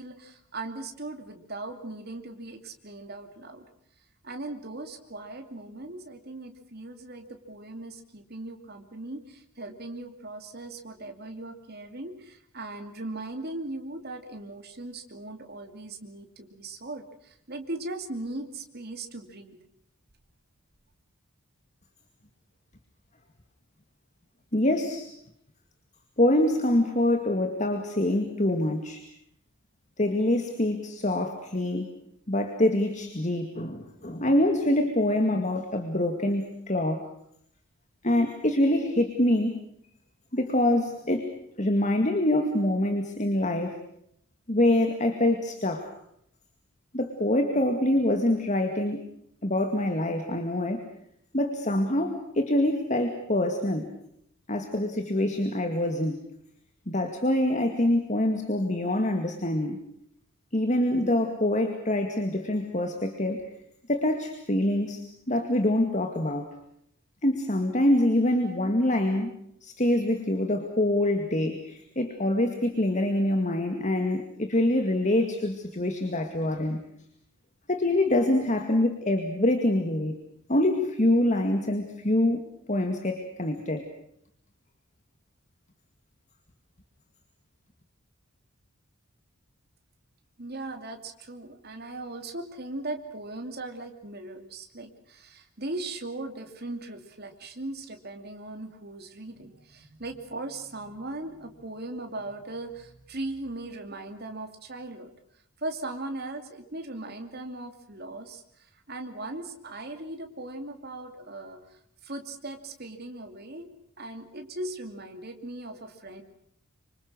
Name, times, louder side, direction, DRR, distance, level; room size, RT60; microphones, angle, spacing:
voice 1, 0.0-3.6 4.2-19.6 90.4-105.1 105.6-116.2, right 2 dB, 45° right, 5 dB, 2.7 m, -39 dB
voice 2, 24.5-25.1 26.2-29.0 30.0-31.9 32.3-37.1 38.0-39.6 40.3-43.8 44.5-45.9 46.9-49.1 49.4-50.9 51.3-53.9 54.5-56.2 56.9-59.8 60.5-63.4 63.9-66.5 67.2-69.3 69.6-76.8 77.7-80.2 80.5-82.4 82.7-83.9, left 1 dB, 35° left, 6 dB, 2.1 m, -25 dB
26.0 x 25.5 x 6.4 m, 0.72 s
head